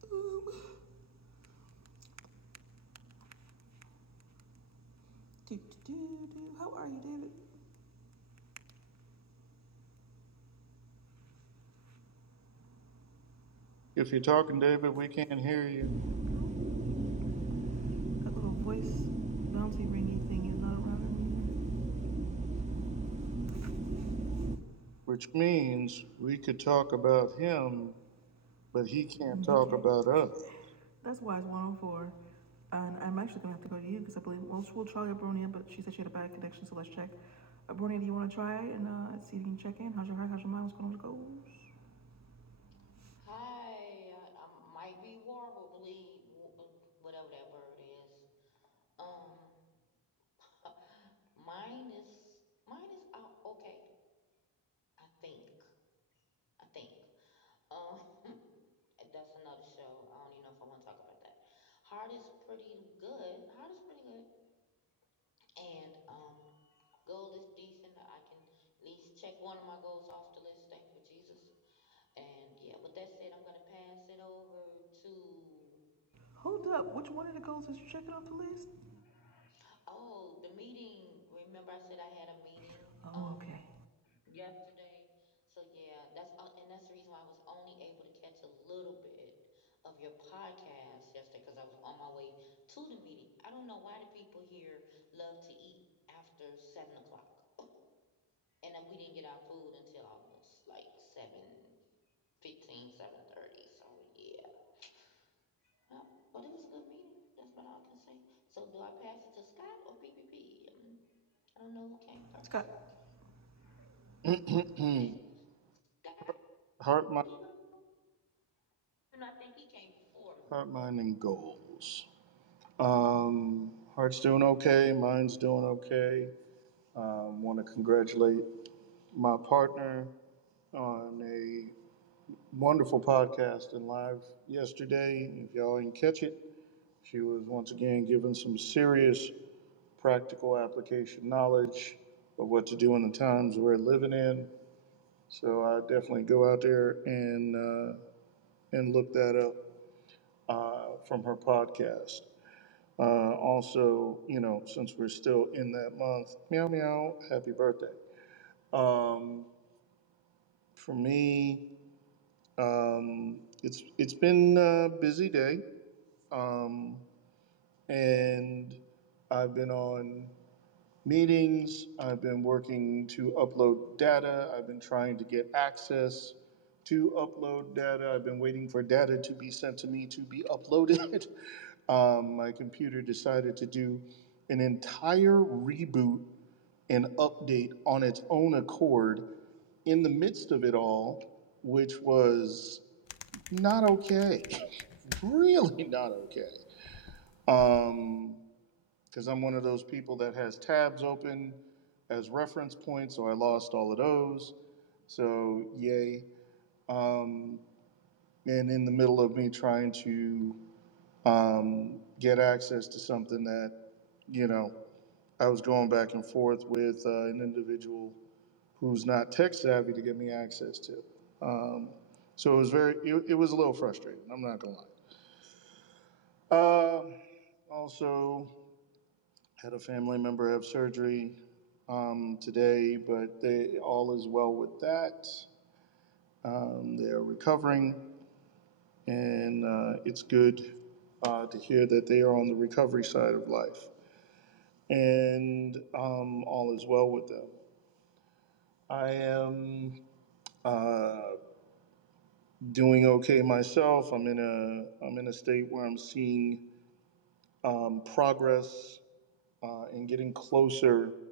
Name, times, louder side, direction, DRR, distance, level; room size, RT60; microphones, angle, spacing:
voice 1, 0.0-14.0 15.7-15.8 16.1-25.3 26.1-26.3 28.4-28.8 29.3-29.9 30.5-43.3 76.1-79.0 83.0-83.8 112.5-114.3, right 5 dB, 40° right, 9 dB, 1.7 m, -42 dB
voice 2, 14.0-15.9 25.1-27.9 28.7-30.3 114.2-115.1 116.8-117.2 120.5-122.1 122.8-123.7 124.0-126.3 126.9-128.4 129.1-130.1 130.7-131.7 132.5-134.2 134.5-136.3 137.1-139.3 140.0-141.9 142.4-144.5 145.3-148.0 148.7-149.5 150.5-152.2 153.0-156.2 156.5-157.9 158.7-159.4 160.8-161.6 162.6-165.6 166.3-167.0 167.9-168.8 169.3-170.3 171.0-176.3 176.9-184.0 184.5-186.2 186.9-189.2 189.9-191.2 191.6-192.8 193.5-197.1 197.5-198.4 199.2-201.5 202.1-204.5 205.1-206.2 206.9-207.6 208.5-210.5 211.2-213.7 214.3-214.7 215.4-218.1 218.8-221.0 221.4-221.9 222.4-224.8 226.5-227.2 227.7-228.5 229.6-231.3 231.9-235.4 236.4-238.0 239.1-240.7 241.2-243.8 244.9-247.5 248.9-249.9 250.6-251.4 252.6-256.6 257.6-259.0 259.6-261.1, right 9 dB, 80° right, 15 dB, 1.0 m, -29 dB
sound 1, 15.8-24.6, right 2 dB, 15° right, 2.3 m, -35 dB
voice 3, 43.2-49.6 50.4-52.4 52.7-53.8 55.0-55.7 56.6-58.4 59.0-64.3 65.6-75.8 79.0-83.6 84.0-95.8 96.1-97.3 97.6-97.8 98.6-101.7 102.4-105.3 105.6-111.0 111.6-112.6 113.3-113.9 114.9-115.1 116.0-116.4 117.0-117.5 119.1-120.9, left 4 dB, 70° left, 7 dB, 5.2 m, -52 dB
sound 2, 193.1-195.6 195.8-198.1, left 9 dB, 85° left, 1.0 m, -47 dB
26.0 x 22.0 x 9.6 m, 1.2 s
wide cardioid pair, 105°, 43 cm